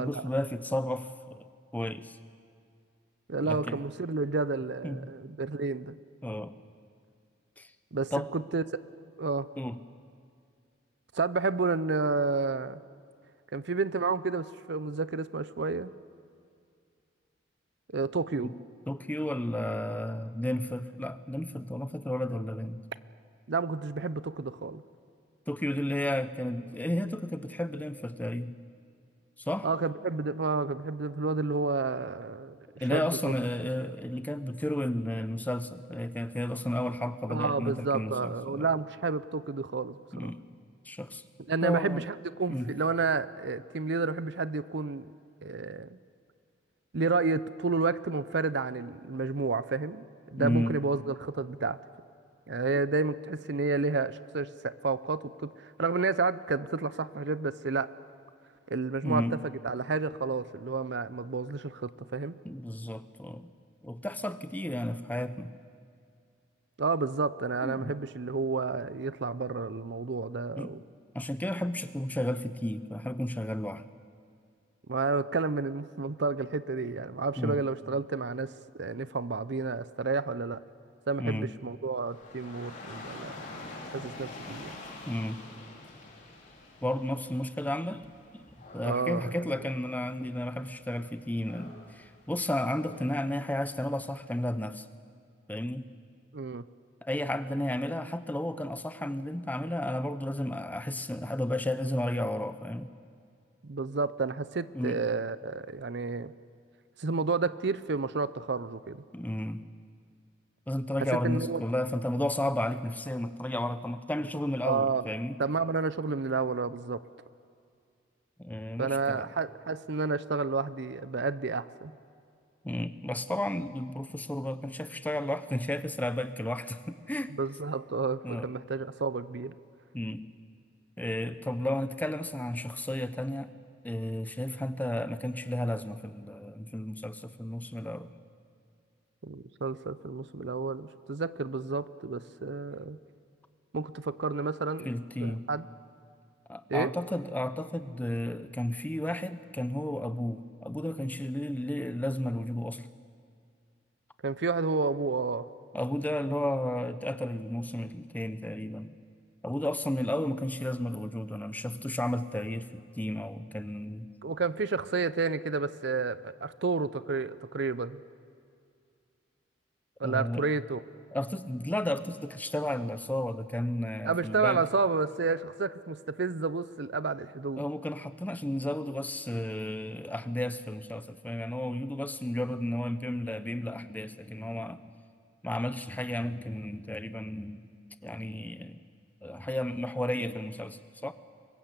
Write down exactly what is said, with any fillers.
بص بيعرف يتصرف كويس. لا هو كان لكن مثير للجدل، آه، برلين ده. اه بس طب. كنت س- اه مم. ساعات بحبه لان آه، كان في بنت معاهم كده، بس مش فا- متذكر اسمها شوية. آه، طوكيو. طوكيو ولا دنفر؟ لا دنفر ده والله فاكر ولد ولا بنت. لا ما كنتش بحب طوكيو ده خالص. طوكيو دي اللي هي كانت إيه، هي طوكيو كانت بتحب دنفر تقريبا، اه صح؟ كان بيحب ده، اه كان بيحب ده في الواد اللي هو اللي هي شاب أصلا كده. آه، آه، اللي كانت بتروي المسلسل، هي كانت هي أصلا أول حلقة بدأت اه نترك بالظبط، المسلسل. آه. لا مش حابب طوكيو دي خالص بصراحة. مم. الشخص لان انا ما بحبش حد هو يكون في، مم. لو انا تيم ليدر ما بحبش حد يكون آه، ليه رأي طول الوقت منفرد عن المجموعة، فاهم؟ ده ممكن مم. يبوظ لي الخطط بتاعتي. يعني هي دايما تحس ان هي ليها شخصية س- في اوقات وبتط... رغم ان هي ساعات كانت بتطلع صح في حاجات، بس لا، المجموعة مم. اتفقت على حاجة خلاص، اللي هو ما, ما تبوظليش الخطة، فاهم؟ بالظبط اه. وبتحصل كتير يعني في حياتنا. اه بالظبط، انا انا ما مم. بحبش اللي هو يطلع بره الموضوع ده. مم. عشان كده ما بحبش أكون شغال في تيم، بحب أكون شغال لوحدي. ما انا بتكلم من منطلق الحته دي، يعني ما اعرفش بقى لو مم. اشتغلت مع ناس نفهم بعضينا استريح ولا لا. بس انا ما بحبش مم. موضوع التيم ووركينج ولا حاسس نفسي فيه. مم. برضه نفس المشكلة عندك. حكيت اه حكيت لك ان انا عندي، انا ما بحبش اشتغل في تيم. بص انا عندي اقتناع ان اي حاجه عايز تعملها صح تعملها بنفسك، فاهمني؟ امم اي حد تاني يعملها حتى لو هو كان اصح من اللي انت عاملها، انا برضه لازم احس حابب ابقى شايل، لازم ارجع وراه، فاهم؟ بالظبط، انا حسيت امم. آه، يعني حسيت الموضوع ده كتير في مشروع التخرج وكده. امم. لازم تراجع ورا حسيت ان الناس هو كلها، فانت الموضوع صعب عليك نفسيا انك تراجع ورا، طب ما تعمل شغل من الاول، اه فاهمني؟ طب ما اعمل انا شغل من الاول، اه بالظبط. آه، فانا مشكله. ح- حاسس ان انا اشتغل لوحدي بأدي احسن. مم. بس طبعا البروفيسور بقى كان شايف يشتغل لوحده، كان شايف يسرق بنك لوحده. بالظبط اه، فكان آه. محتاج عصابة كبيرة. مم. إيه، طب لو هنتكلم مثلا عن شخصية تانية، إيه، شايفها أنت ما كانش لها لازمة في ال- في المسلسل في الموسم الأول؟ المسلسل في الموسم الأول مش متذكر بالظبط، بس آه، ممكن تفكرني في مثلا في التيم. حد. إيه؟ أعتقد أعتقد آه، كان في واحد كان هو أبوه أبوه ده ما كانش ليه ليه لازمة لوجوده أصلا. كان في واحد هو أبوه آه. أبوه ده اللي هو اتقتل الموسم التاني تقريبا. أبوه ده أصلا من الأول ما كانش لازمة لوجوده، أنا مش شفتوش عمل تغيير في التيم أو كان. وكان في شخصية تاني كده، بس آه، أرتورو تقري- تقريبا، ولا آه، أرتوريتو. أرتوس لا، ده أرتوس ده كانش تبع العصابة، ده كان آه، أنا في مش تابع البنك. العصابة، بس هي شخصية كانت مستفزة بص لأبعد هو الحدود. ممكن حاطينه عشان يزودوا بس آه، أحداث في المسلسل، فاهم يعني؟ هو وجوده بس مجرد إن هو بيملى بيملى أحداث، لكن هو ما, ما عملش حاجة ممكن تقريبا يعني، حاجة محورية في المسلسل، صح؟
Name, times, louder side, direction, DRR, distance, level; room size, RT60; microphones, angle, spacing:
voice 1, 0.0-1.4 1.7-2.2 3.4-3.8 4.8-5.1 6.2-6.5 7.6-7.7 8.1-8.3 9.6-9.8 18.4-18.6 18.9-22.8 25.5-28.5 29.4-29.7 32.8-38.7 40.1-40.4 40.8-41.2 41.6-42.1 42.5-42.7 50.4-50.7 59.0-59.4 62.4-63.5 63.8-65.5 67.6-68.0 70.6-70.7 71.1-73.8 77.4-77.6 81.2-81.5 85.1-85.5 86.8-88.0 88.3-88.5 88.7-94.9 95.5-95.9 97.0-102.9 104.7-105.0 109.1-109.6 110.7-115.4 118.4-119.3 122.6-127.4 128.2-128.5 129.9-130.3 131.0-133.5 133.8-138.1 144.8-145.5 146.5-152.9 155.7-159.0 159.4-164.1 170.0-170.4 171.1-174.6 177.6-184.9 185.4-187.7 188.0-188.8 189.2-191.1, left 1 dB, 10° left, 11 dB, 0.7 m, -33 dB
voice 2, 3.3-6.0 7.9-8.6 9.2-9.5 11.1-12.8 13.5-15.9 17.9-18.5 23.5-24.8 29.6-32.6 32.9-33.3 37.3-40.3 41.5-45.1 45.4-45.9 46.9-50.0 50.3-51.8 52.5-57.9 58.7-59.3 59.6-62.4 66.8-70.8 74.9-78.5 78.8-80.6 81.1-83.6 83.9-84.7 88.8-89.2 96.3-96.7 103.6-106.3 107.0-109.0 111.2-111.6 114.6-115.0 115.4-117.0 118.8-121.9 127.3-129.5 139.2-143.0 143.7-144.9 145.2-145.6 146.7-146.9 154.2-155.5 164.2-168.0 170.0-170.8 174.0-177.7, right 4 dB, 65° right, 16 dB, 0.7 m, -30 dB
Dog / Rain, 82.0-94.1, left 2 dB, 45° left, 3.7 m, -47 dB
24.0 x 20.5 x 8.2 m, 2.3 s
head